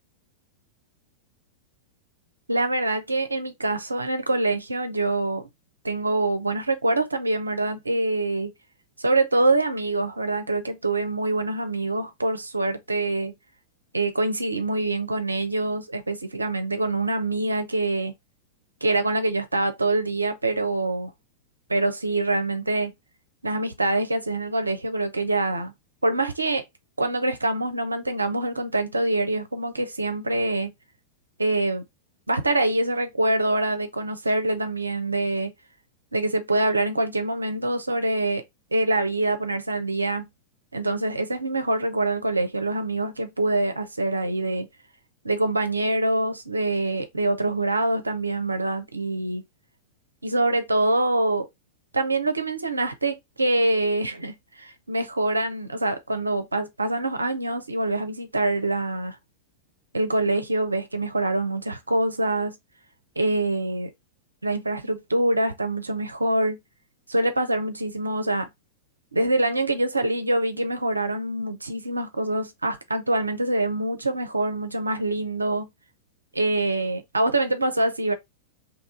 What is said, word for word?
La verdad que en mi caso, en el colegio, yo tengo buenos recuerdos también, ¿verdad? Eh, sobre todo de amigos, ¿verdad? Creo que tuve muy buenos amigos. Por suerte, eh, coincidí muy bien con ellos, específicamente con una amiga que, que era con la que yo estaba todo el día, pero, pero sí, realmente las amistades que haces en el colegio, creo que ya, por más que cuando crezcamos no mantengamos el contacto diario, es como que siempre eh, va a estar ahí ese recuerdo, ¿verdad? De conocerle también, de, de que se puede hablar en cualquier momento sobre eh, la vida, ponerse al día. Entonces, ese es mi mejor recuerdo del colegio, los amigos que pude hacer ahí de, de compañeros, de, de otros grados también, ¿verdad? Y, y sobre todo, también lo que mencionaste que mejoran, o sea, cuando pas- pasan los años y volvés a visitar la el colegio, ves que mejoraron muchas cosas, eh, la infraestructura está mucho mejor, suele pasar muchísimo, o sea, desde el año que yo salí yo vi que mejoraron muchísimas cosas, Ac- actualmente se ve mucho mejor, mucho más lindo. Eh, ¿a vos también te pasó así?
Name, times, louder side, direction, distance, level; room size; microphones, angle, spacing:
voice 1, 2.5-5.4 5.8-8.5 9.0-13.3 13.9-18.1 18.8-21.1 21.7-22.9 23.4-25.7 26.0-26.6 27.0-30.7 31.4-31.8 32.3-35.5 36.1-38.4 38.7-40.3 40.7-44.7 45.2-49.4 50.2-51.5 51.9-59.2 59.9-62.6 63.2-63.9 64.4-66.6 67.1-68.5 69.1-75.7 76.3-78.1, right 2 dB, 90° right, 0.4 m, -25 dB
2.8 x 2.3 x 3.5 m
figure-of-eight pair, 95°, 0 cm